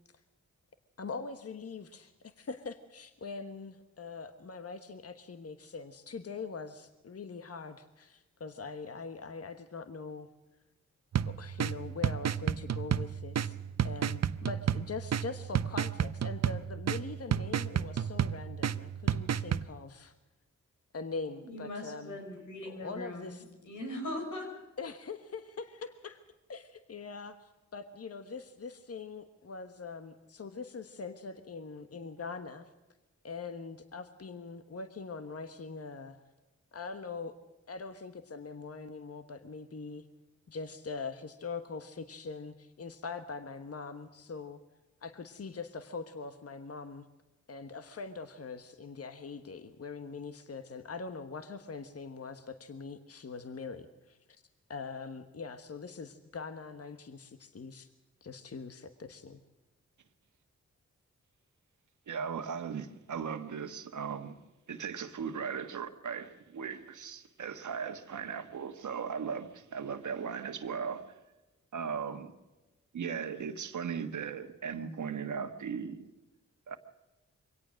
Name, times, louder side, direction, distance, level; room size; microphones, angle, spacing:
voice 1, 1.0-10.3 11.3-13.6 13.8-20.1 20.9-22.2 22.8-23.4 24.8-26.2 26.5-32.7 33.2-36.2 36.7-37.3 37.7-40.0 40.5-44.6 45.0-47.1 47.5-54.4 54.7-57.9 58.2-59.4, left 4 dB, 55° left, 1.3 m, -42 dB
sound 1, 11.1-19.7, right 9 dB, 60° right, 0.7 m, -32 dB
voice 2, 21.4-24.5, left 1 dB, 90° left, 5.9 m, -40 dB
voice 3, 62.1-64.4 64.7-71.2 71.7-72.3 72.9-76.1 76.7-76.8, right 6 dB, 80° right, 1.4 m, -37 dB
23.5 x 17.5 x 6.4 m
cardioid pair, 55°, 29 cm